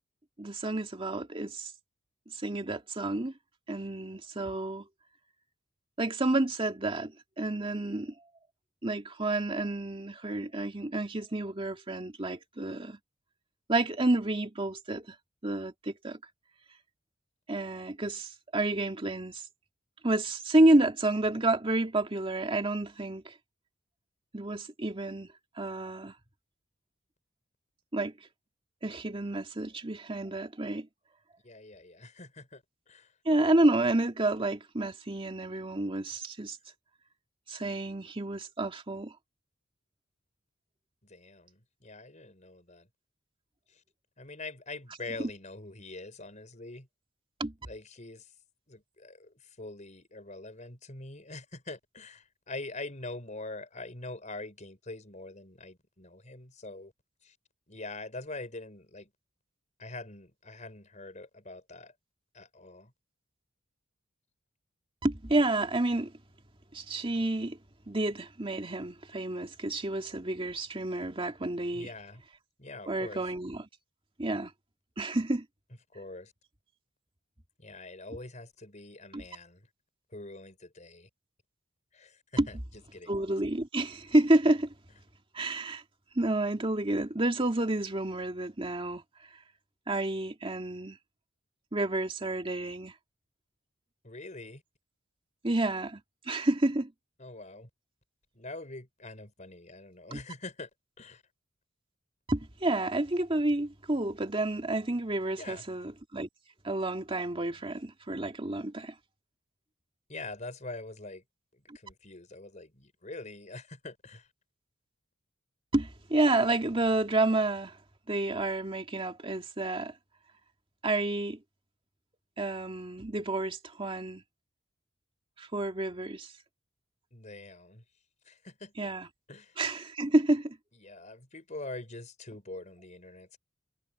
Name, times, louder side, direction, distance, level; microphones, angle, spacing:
voice 1, 0.4-1.7 2.3-3.3 3.7-4.9 6.0-8.1 8.8-13.0 13.7-15.1 15.4-16.2 17.5-19.4 20.0-23.3 24.3-25.3 25.6-26.1 27.9-28.1 28.8-30.9 33.3-36.6 37.5-39.1 47.4-47.5 65.0-66.1 66.7-67.6 67.9-71.9 72.9-73.7 74.2-74.5 75.0-75.5 79.1-79.2 82.4-82.5 83.1-84.7 85.3-85.8 86.2-89.0 89.9-91.0 91.7-92.9 95.4-96.0 96.3-96.9 100.1-100.2 102.3-106.3 106.6-108.9 111.7-111.8 115.7-117.8 118.1-119.9 120.8-121.4 122.4-124.2 125.4-126.3 128.8-129.1 129.6-130.6, right 2 dB, 25° right, 2.1 m, -29 dB
voice 2, 31.4-33.1 41.0-42.9 43.7-43.8 44.2-46.9 47.6-48.3 48.7-56.9 57.2-57.3 57.7-59.1 59.8-61.9 62.3-62.9 71.7-72.2 72.6-73.3 75.9-76.3 77.6-79.7 80.1-81.1 81.9-82.6 82.9-83.1 94.0-94.6 97.2-97.7 98.3-100.7 101.0-101.2 105.4-105.6 110.1-111.2 111.5-114.3 127.1-127.8 128.2-128.9 129.3-129.6 130.8-133.4, left 2 dB, 35° left, 5.0 m, -44 dB
head